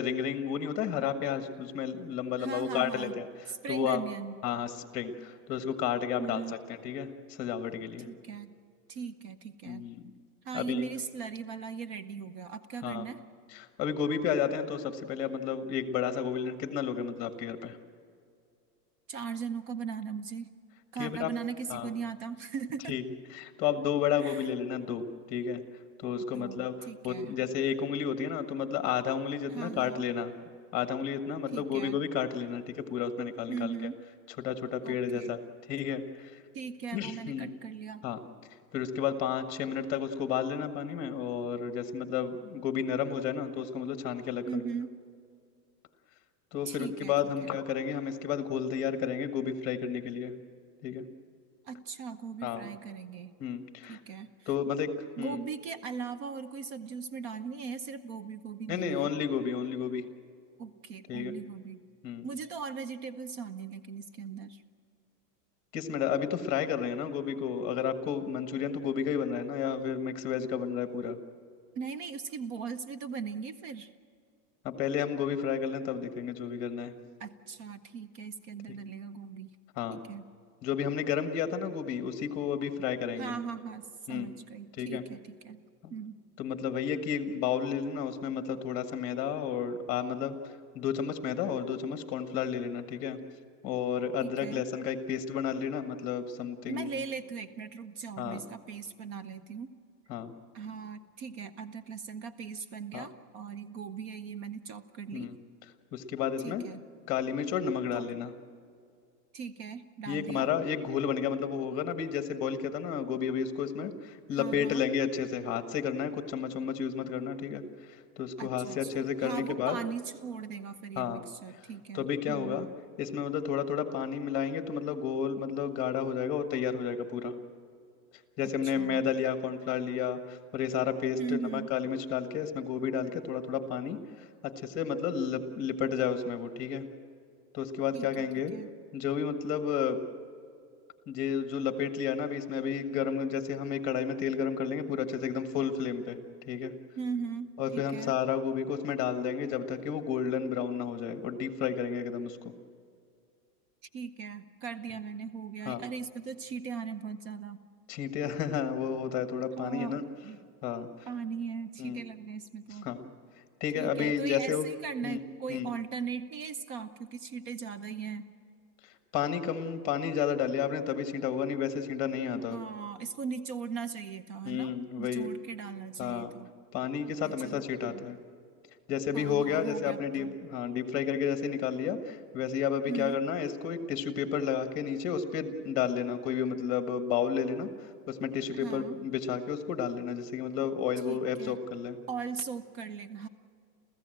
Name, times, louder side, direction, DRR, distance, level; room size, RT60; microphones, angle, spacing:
voice 1, 0.0-3.2 3.7-4.0 4.4-8.1 9.7-10.0 10.5-10.8 12.8-13.0 13.5-17.8 21.0-21.3 21.7-21.9 22.9-23.0 23.3-25.6 26.0-26.7 27.0-30.3 30.7-33.7 34.4-35.4 35.7-36.3 36.9-37.5 38.0-38.2 38.7-44.4 46.5-50.3 50.8-51.0 52.4-52.7 53.4-54.0 54.5-55.4 58.7-60.1 61.1-61.3 62.0-62.3 65.7-71.2 74.6-76.9 79.8-80.0 80.6-83.3 84.1-84.3 84.8-85.0 85.8-85.9 86.4-93.2 93.6-97.0 98.2-98.4 100.1-100.3 102.9-103.1 105.1-105.4 105.9-106.6 107.1-108.3 110.1-119.8 121.0-121.2 121.9-122.7 123.0-127.3 128.4-136.9 137.5-138.5 138.9-140.0 141.1-146.2 146.5-146.7 147.6-152.4 155.6-155.8 157.9-160.0 160.6-160.9 161.8-162.0 162.8-163.1 163.6-164.7 165.0-165.2 165.5-165.7 169.1-172.6 174.4-175.3 176.0-176.3 176.7-178.2 178.9-187.7 188.1-192.0, left 8 dB, 30° left, 8 dB, 1.4 m, -32 dB
voice 2, 2.4-3.1 3.5-4.4 6.2-6.6 8.1-8.5 8.9-9.9 10.4-13.2 19.1-20.5 20.9-23.0 24.2-24.5 26.2-27.3 29.5-30.0 31.5-32.0 33.5-34.0 34.8-35.3 36.5-38.0 44.4-44.9 46.7-47.1 47.4-47.6 51.7-53.3 53.9-54.5 55.2-59.1 60.6-61.8 62.2-64.6 71.7-73.9 77.2-79.5 79.9-80.2 83.1-85.6 85.9-86.2 94.2-94.7 96.7-99.7 100.5-105.3 106.4-106.8 107.9-108.0 109.3-110.5 114.4-114.8 118.4-122.6 128.8-129.0 131.2-131.7 137.9-138.3 138.5-138.7 147.0-148.2 153.9-157.6 159.6-160.4 161.1-162.9 163.7-168.3 172.5-176.5 177.2-178.1 179.1-180.3 182.9-183.2 188.5-189.0 191.1-191.6 192.1-193.3, right 6 dB, 40° right, 14 dB, 0.9 m, -39 dB
28.5 x 15.5 x 7.8 m, 2.3 s
supercardioid pair, 155°, 49 cm